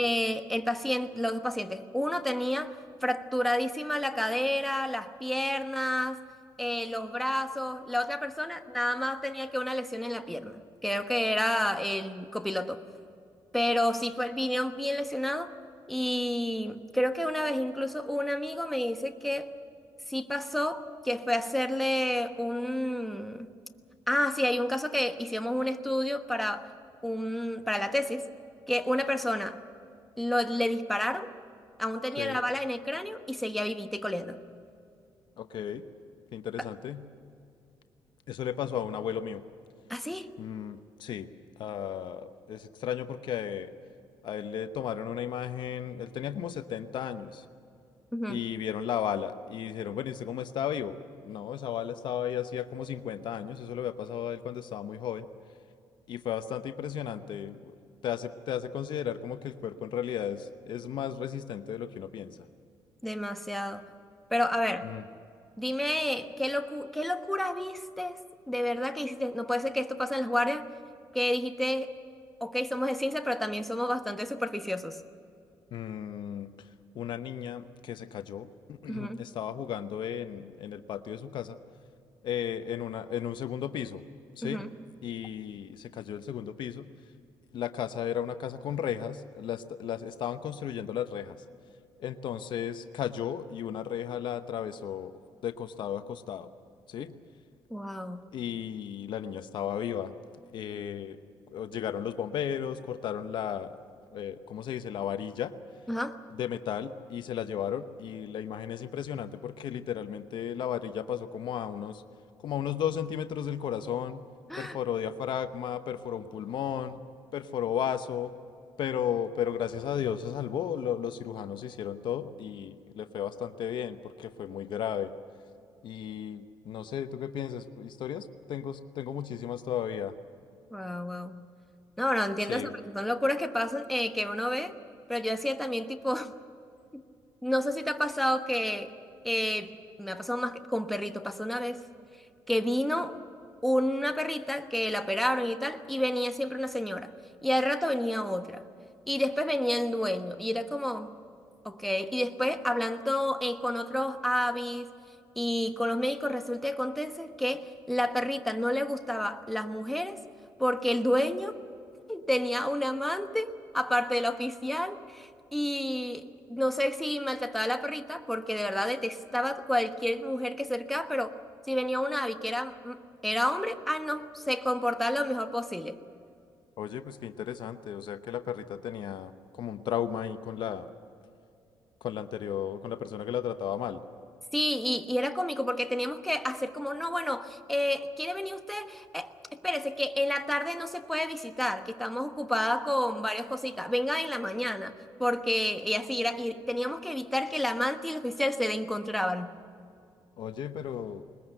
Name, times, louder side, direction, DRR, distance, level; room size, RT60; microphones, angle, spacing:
voice 1, 0.0-6.2 6.6-12.8 13.5-15.5 15.9-19.5 20.1-23.5 24.1-26.7 27.0-28.2 28.7-29.6 30.2-31.3 31.8-34.4 36.6-36.7 39.9-40.3 48.1-48.4 63.0-63.9 64.3-64.9 65.6-68.2 68.5-70.7 71.1-71.9 72.4-75.0 78.9-79.3 84.4-84.7 97.7-98.2 105.9-106.2 114.5-114.7 130.7-131.4 132.0-134.8 135.1-136.3 136.9-137.0 137.4-138.9 139.2-139.7 140.0-141.8 142.5-143.2 143.6-147.1 147.4-148.6 149.1-151.2 151.6-154.9 155.4-160.2 160.6-161.6 162.1-171.3 171.7-176.0 184.5-194.9 195.2-199.5, left 1 dB, ahead, 6 dB, 1.2 m, -30 dB
voice 2, 35.4-35.8 36.3-37.0 38.3-39.4 40.4-41.3 41.6-43.7 44.2-47.5 48.3-51.0 51.2-55.3 56.1-57.7 58.0-62.5 64.8-65.0 75.7-76.5 76.9-81.6 82.2-84.0 84.4-84.6 85.0-86.9 87.5-91.4 92.0-95.1 95.4-96.5 96.9-97.1 98.3-100.1 100.5-101.2 101.5-103.7 104.1-105.5 106.3-112.0 112.4-114.3 114.6-117.0 117.3-118.3 118.8-125.1 125.8-130.1 132.5-132.7 176.8-179.3 179.6-180.9 182.0-184.0 200.4-201.2, left 9 dB, 70° left, 10 dB, 1.0 m, -34 dB
21.0 x 20.5 x 8.0 m, 2.4 s
cardioid pair, 90°, 8 cm